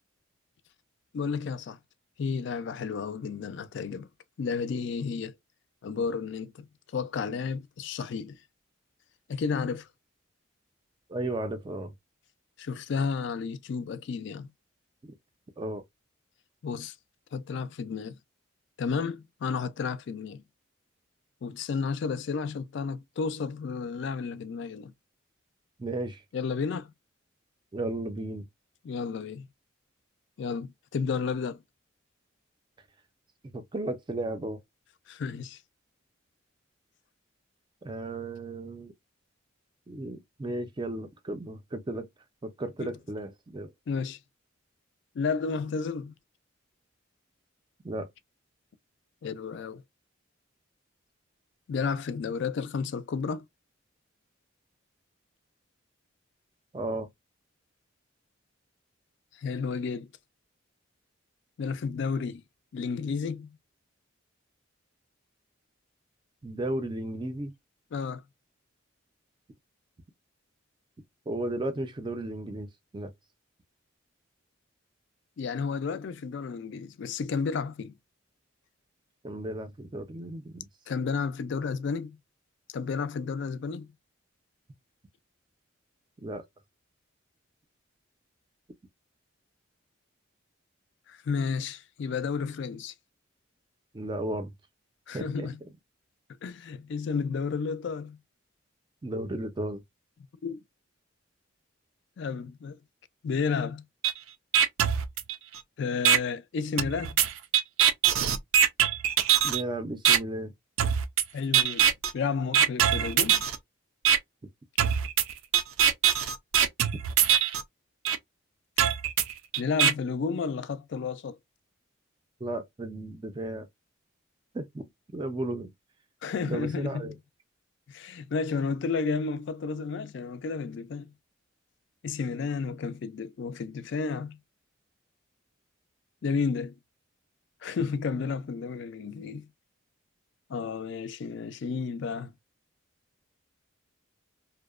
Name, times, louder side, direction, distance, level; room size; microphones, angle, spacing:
voice 1, 1.1-1.8 2.2-4.1 4.4-5.3 5.8-6.7 6.9-8.4 9.3-9.9 12.6-14.5 16.6-16.9 17.3-18.2 18.8-20.4 21.4-24.9 26.3-26.9 28.8-29.5 30.4-31.6 35.1-35.6 42.8-42.9 43.9-44.2 45.2-46.1 49.2-49.8 51.7-53.5 59.4-60.1 61.6-62.4 62.7-63.6 67.9-68.2 75.4-78.0 80.9-82.2 82.7-83.9 91.1-92.9 95.1-95.6 96.4-98.2 100.4-100.6 102.2-102.8 103.2-103.8 105.8-107.2 111.3-113.5 119.6-121.4 126.2-127.2 127.9-131.1 132.0-134.4 136.2-136.8 137.6-139.5 140.5-142.3, left 5 dB, 60° left, 0.3 m, -32 dB
voice 2, 11.1-11.9 15.0-15.1 15.6-15.8 25.8-26.2 27.7-28.5 33.4-34.6 37.8-38.9 39.9-42.1 42.4-43.7 47.8-48.1 56.7-57.1 66.4-67.5 71.3-72.7 72.9-73.1 79.2-80.7 86.2-86.4 93.9-94.5 95.1-95.5 99.0-99.8 109.4-110.5 122.4-123.7 124.5-124.8 125.1-125.7 126.5-127.1, right 1 dB, 20° right, 0.4 m, -34 dB
sound 1, 104.0-104.1 104.5-105.6 106.0-106.2 106.8-109.6 110.0-110.2 110.8-111.2 111.5-112.1 112.5-113.6 114.0-114.2 114.8-117.6 118.0-118.2 118.8-119.9, right 9 dB, 85° right, 0.4 m, -22 dB
2.7 x 2.0 x 2.3 m
head